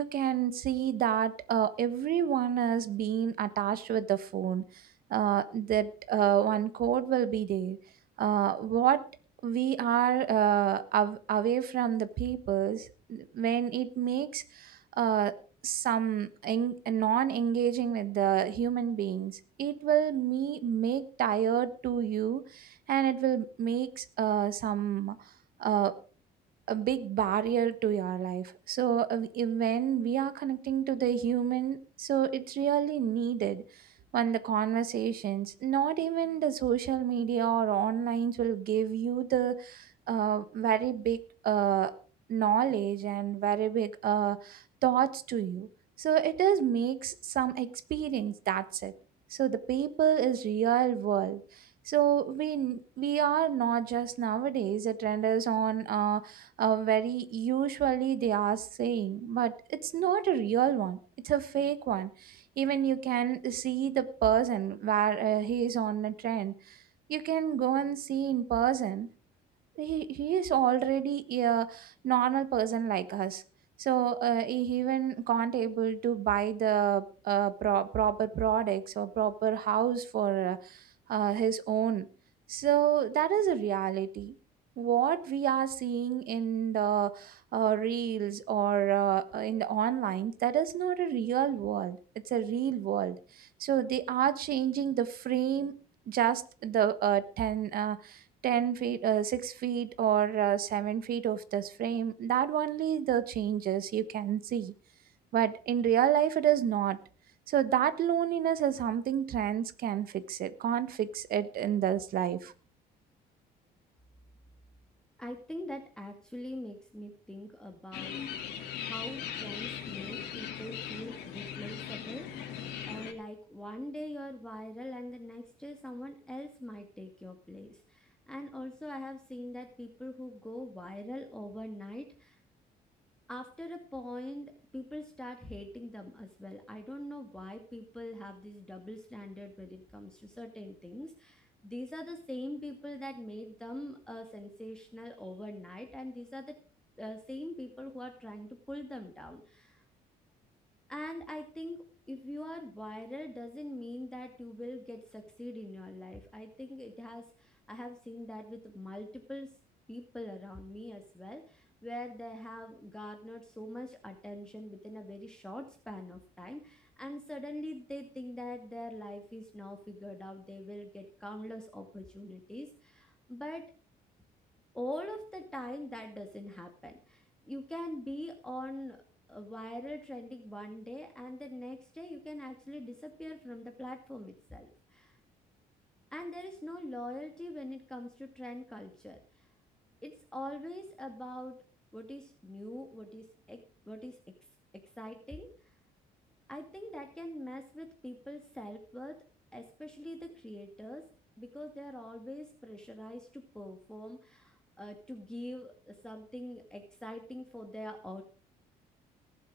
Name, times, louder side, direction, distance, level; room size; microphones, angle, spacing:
voice 1, 0.0-4.6 5.1-7.8 8.2-9.0 9.4-15.3 15.6-25.2 25.6-26.0 26.7-33.6 34.1-41.2 41.4-41.9 42.3-45.7 46.0-48.9 49.3-61.0 61.2-66.8 67.1-69.1 69.8-73.4 73.8-80.8 81.1-82.1 82.5-84.3 84.8-92.0 92.3-95.8 96.1-104.7 105.3-107.0 107.5-112.5, right 10 dB, 60° right, 1.3 m, -28 dB
voice 2, 115.2-118.2 118.8-122.5 122.8-132.4 133.3-146.6 147.0-149.8 150.9-159.5 159.9-173.7 174.7-179.0 179.3-185.2 186.1-189.5 190.0-191.6 191.9-194.2 195.0-195.7 196.5-199.2 199.5-201.1 201.4-208.2, left 1 dB, 5° left, 2.1 m, -43 dB
sound 1, 117.9-123.1, left 9 dB, 85° left, 2.6 m, -39 dB
18.5 x 7.7 x 5.0 m
cardioid pair, 110°, 17 cm